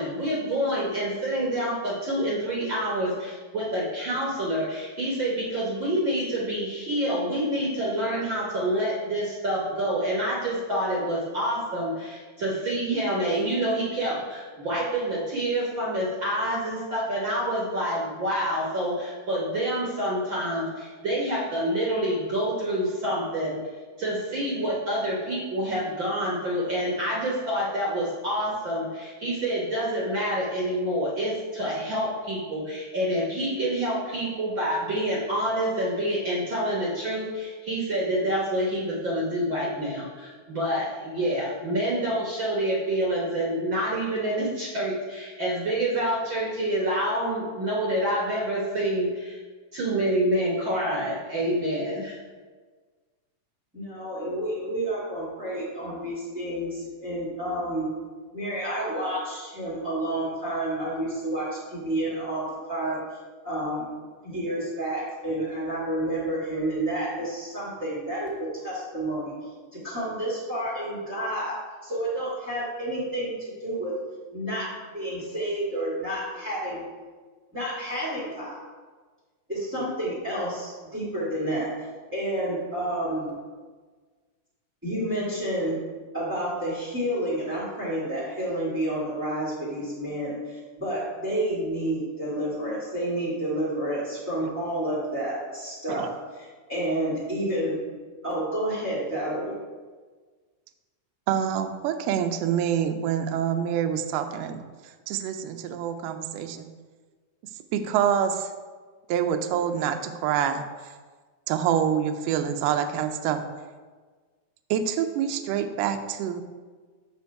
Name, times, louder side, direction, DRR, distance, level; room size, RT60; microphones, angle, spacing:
voice 1, 0.0-23.6 24.0-49.4 49.7-52.1, right 1 dB, 60° right, -5 dB, 1.3 m, -27 dB
voice 2, 53.7-57.9 58.3-63.0 63.4-63.9 64.2-69.3 69.8-71.5 71.8-73.9 74.3-74.7 74.9-76.8 77.5-78.6 79.5-81.8 82.1-83.3 84.8-85.8 86.1-97.8 98.2-99.5, right 1 dB, 5° right, -10 dB, 0.9 m, -30 dB
voice 3, 101.3-104.6 105.1-106.7 107.7-108.5 109.1-110.6 111.5-113.4 114.7-116.4, right 9 dB, 85° right, 8 dB, 1.5 m, -26 dB
7.0 x 4.6 x 4.6 m, 1.4 s
omnidirectional pair, 3.5 m